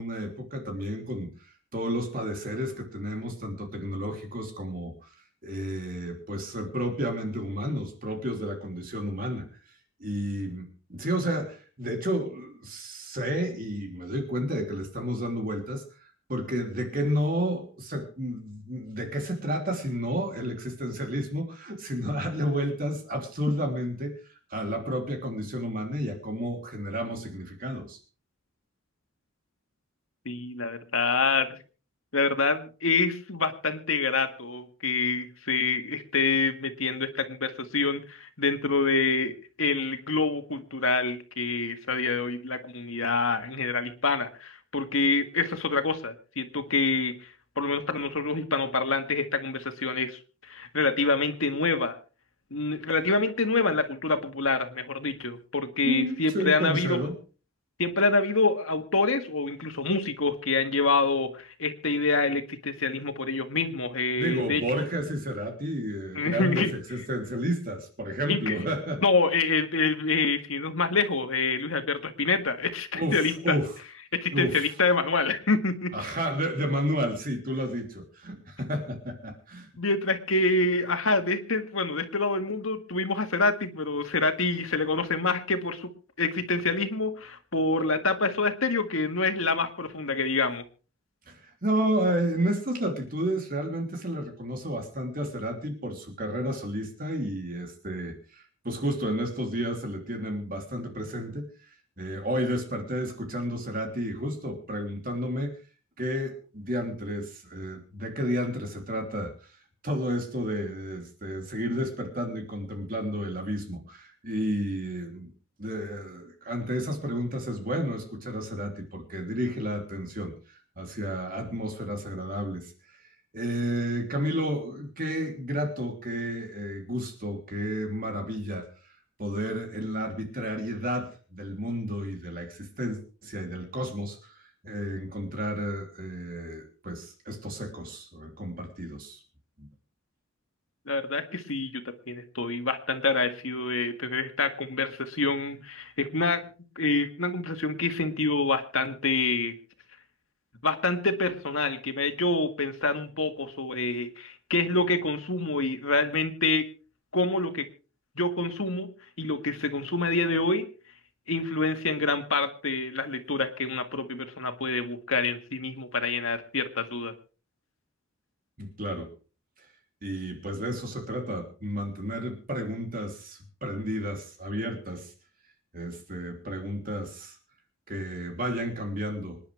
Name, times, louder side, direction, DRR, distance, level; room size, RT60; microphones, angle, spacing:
voice 1, 0.0-5.1 5.4-9.5 10.0-24.2 24.5-28.0 55.8-57.1 64.2-69.0 72.9-73.7 74.3-74.6 75.9-79.7 91.3-101.5 102.0-105.5 106.0-109.5 109.8-115.3 115.6-122.7 123.3-128.7 129.2-134.4 134.6-139.2 139.6-139.7 168.6-169.1 170.0-175.1 175.7-177.4 177.9-179.4, equal, 45° right, 4 dB, 3.3 m, -31 dB
voice 2, 30.3-31.6 32.1-47.2 47.6-50.2 50.5-52.0 52.5-57.0 57.8-64.6 66.2-66.7 68.3-68.6 69.0-73.6 74.1-75.9 79.8-85.9 86.2-90.6 140.9-146.5 146.8-149.5 150.6-156.6 157.1-157.7 158.2-158.9 159.2-160.7 161.3-167.1, left 3 dB, 85° left, 7 dB, 1.9 m, -27 dB
26.5 x 10.5 x 3.4 m, 0.35 s
head